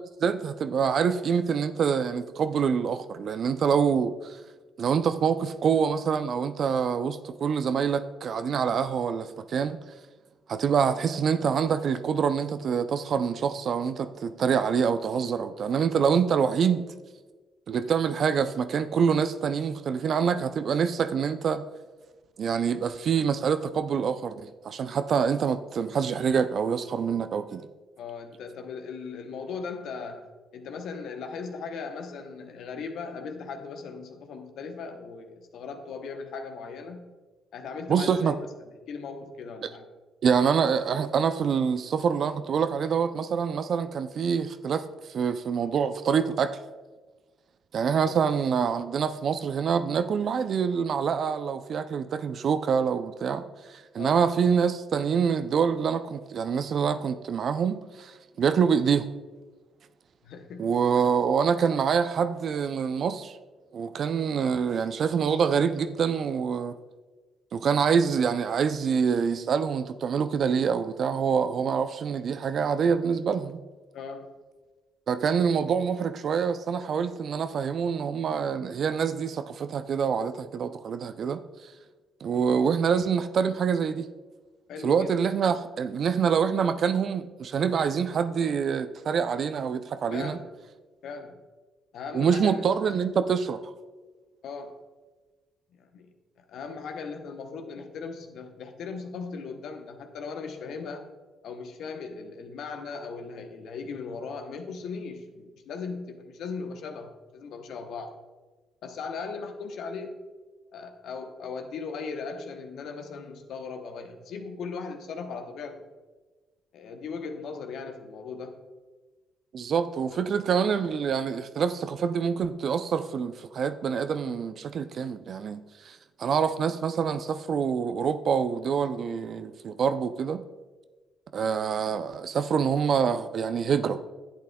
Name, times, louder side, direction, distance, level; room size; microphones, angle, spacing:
voice 1, 0.2-4.4 4.8-9.8 10.5-16.8 17.7-21.6 22.4-27.7 37.9-38.3 39.6-39.7 40.2-44.8 45.1-46.5 47.7-53.4 53.7-59.1 60.6-63.4 63.7-66.8 67.5-73.6 75.1-81.7 82.2-84.1 84.8-90.4 92.1-93.6 119.5-130.4 131.3-134.1, right 6 dB, 55° right, 0.4 m, -26 dB
voice 2, 28.0-30.3 30.5-37.1 37.5-38.4 38.9-39.8 48.0-48.2 54.0-54.2 60.2-60.7 73.9-74.3 84.7-85.1 90.1-90.5 91.0-91.4 91.9-93.0 94.4-94.7 95.7-96.1 96.5-101.1 101.4-108.1 108.8-110.2 110.7-115.9 116.7-118.6 120.1-120.2, left 5 dB, 65° left, 0.9 m, -38 dB
11.5 x 8.2 x 2.2 m
hypercardioid pair, 45°, 0 cm